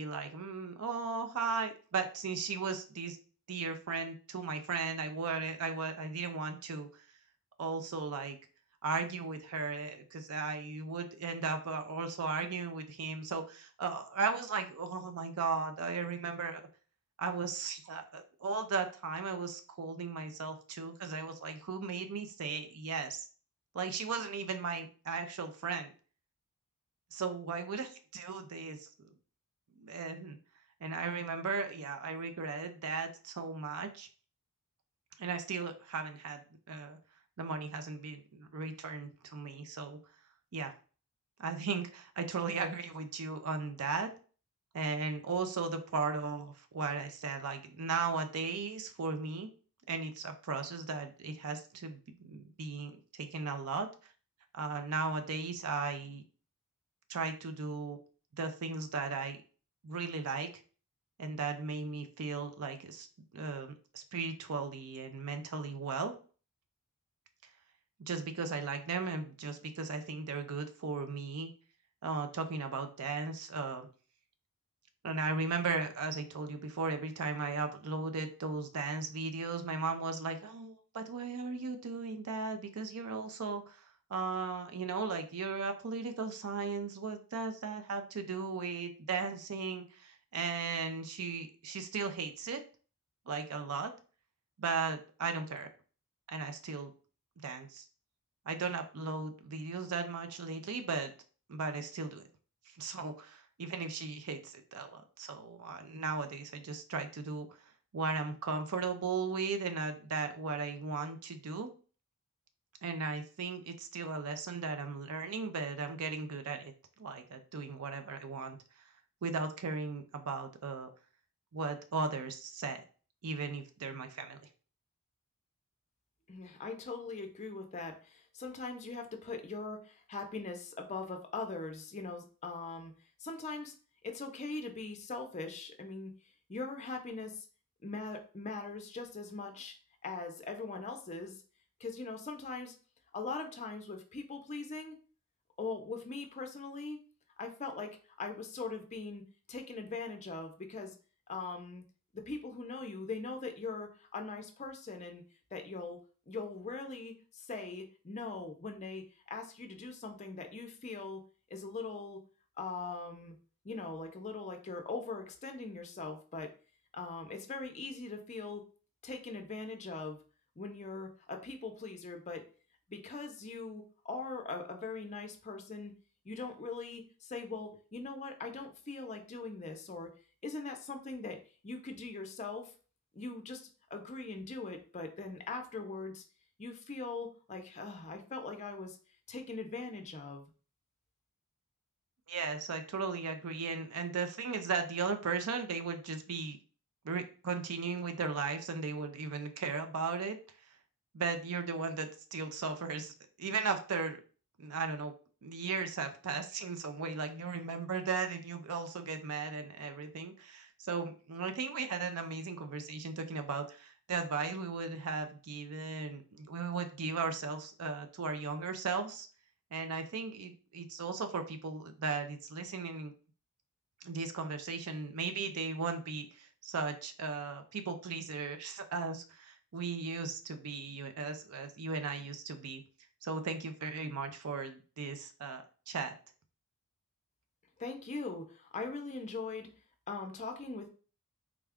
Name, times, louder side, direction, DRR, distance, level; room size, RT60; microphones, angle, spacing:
voice 1, 0.0-3.2 3.5-6.9 7.6-8.4 8.8-16.6 17.2-23.2 23.7-25.9 27.1-28.9 29.8-30.4 30.8-34.1 35.2-37.0 37.4-40.0 40.5-40.7 41.4-44.1 44.7-49.5 49.9-53.9 54.5-56.2 57.1-58.0 58.4-59.4 59.8-60.5 61.2-63.1 63.3-66.1 68.1-71.5 72.0-73.9 75.0-83.8 84.1-92.6 93.3-93.9 94.6-95.7 96.3-96.9 97.4-97.8 98.5-101.1 101.5-102.2 102.8-107.5 107.9-111.7 112.8-116.7 117.0-118.6 119.2-120.9 121.5-122.8 123.2-124.4 192.3-196.6 197.0-200.4 201.1-204.2 204.6-205.1 205.4-219.3 219.7-223.1 224.0-232.8 233.2-236.2, right 4 dB, 80° right, 7 dB, 0.5 m, -36 dB
voice 2, 126.3-132.9 133.2-133.7 134.0-136.1 136.5-137.5 137.8-139.7 140.0-141.4 141.8-142.7 143.1-145.0 145.6-147.0 147.4-149.2 149.5-150.9 151.3-151.8 152.1-155.2 155.5-161.2 161.5-162.2 162.6-163.4 163.6-166.5 166.9-168.6 169.0-170.2 170.6-172.4 172.9-175.9 176.2-180.1 180.4-182.7 183.1-186.2 186.6-189.0 189.3-190.4 237.8-239.7 240.1-240.9, left 3 dB, 30° left, 5 dB, 0.5 m, -41 dB
3.6 x 2.3 x 3.4 m, 0.38 s
head